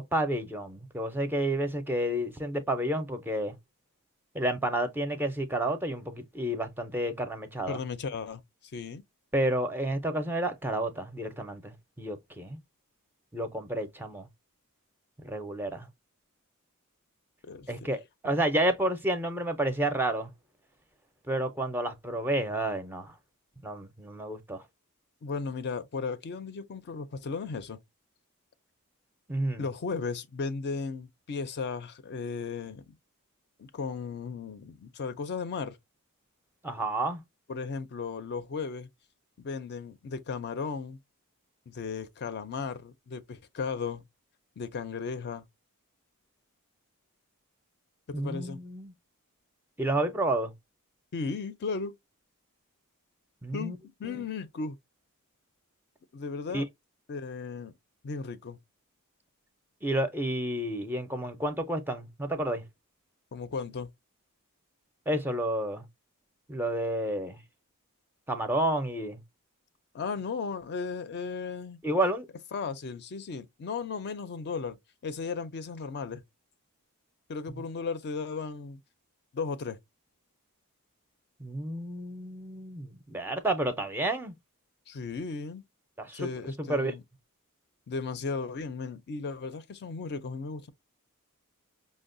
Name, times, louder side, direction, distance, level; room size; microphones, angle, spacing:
voice 1, 0.0-3.5 4.3-7.8 9.3-12.6 13.3-14.3 15.2-15.9 17.7-20.3 21.3-23.1 23.6-24.6 29.3-29.6 36.6-37.2 48.1-48.9 49.8-50.5 53.4-53.8 54.0-54.2 56.5-56.7 59.8-62.6 65.1-65.8 66.5-67.4 68.3-69.2 71.8-72.3 81.4-84.3 86.0-86.3 86.6-86.9, right 1 dB, 10° right, 0.4 m, -30 dB
voice 2, 7.7-8.4 8.7-9.0 17.4-17.9 25.2-27.8 29.6-33.0 33.6-35.8 37.5-38.9 39.4-41.0 41.7-44.0 44.6-45.4 48.1-48.6 51.1-52.0 53.5-53.7 54.0-54.8 56.1-56.6 57.1-57.7 58.0-58.6 63.3-63.9 69.9-71.8 72.5-74.8 75.0-76.2 77.3-78.8 79.3-79.8 84.9-85.6 86.1-87.0 87.9-90.7, left 4 dB, 50° left, 0.4 m, -35 dB
5.2 x 2.1 x 2.5 m
head